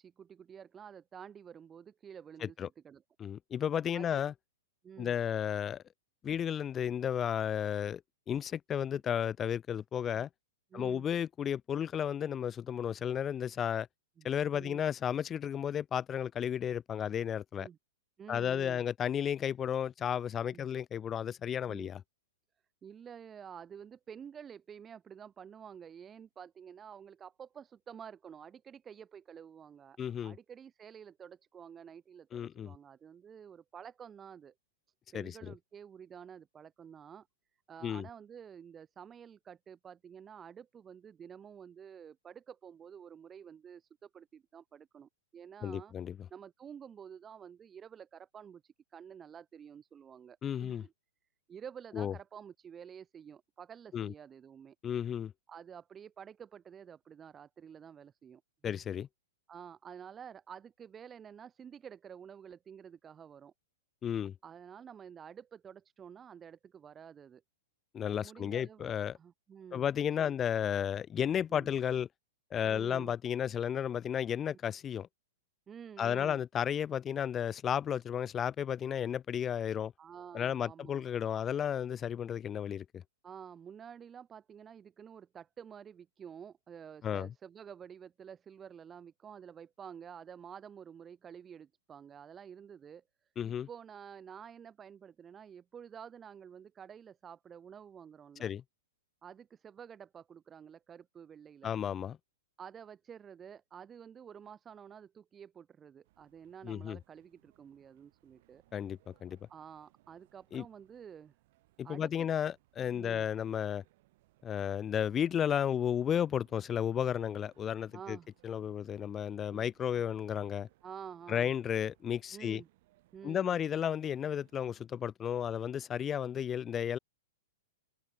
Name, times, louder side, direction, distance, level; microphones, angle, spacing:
voice 1, 0.0-3.0 3.9-4.2 4.8-5.2 8.9-9.0 10.1-10.3 10.7-11.1 14.2-14.3 14.5-14.9 17.6-17.8 18.2-18.8 20.5-20.7 21.7-21.9 22.8-30.0 30.2-34.5 35.1-37.3 37.7-45.9 46.3-50.9 51.5-54.8 55.5-58.8 59.5-63.5 64.4-67.4 68.2-69.9 70.2-70.4 71.5-71.7 72.6-73.1 75.7-76.4 80.0-81.0 83.2-93.0 93.4-98.5 99.2-101.7 102.6-108.6 109.5-111.3 111.8-112.3 112.8-113.3 117.9-118.3 119.5-120.0 120.8-121.5 122.3-122.7 123.1-123.6, right 8 dB, 20° right, 0.8 m, -50 dB
voice 2, 3.2-4.3 5.0-5.8 6.2-8.0 8.3-10.3 10.7-13.9 14.2-17.7 18.3-22.0 30.0-30.3 32.3-32.7 35.1-35.5 37.8-38.1 45.6-46.1 50.4-50.8 51.9-52.1 53.9-54.1 54.8-55.3 58.6-59.1 64.0-64.3 67.9-69.2 69.7-72.1 72.5-75.1 76.0-79.9 80.3-83.0 87.0-87.3 93.4-93.7 98.4-98.6 101.6-102.2 106.6-107.0 108.7-109.4 110.5-110.6 111.8-113.8 114.4-118.2 118.4-120.7 121.3-122.6 123.2-127.0, left 9 dB, 25° left, 0.4 m, -33 dB
sound 1, 106.0-124.8, right 19 dB, 55° right, 5.6 m, -70 dB
hypercardioid pair, 115°, 0 cm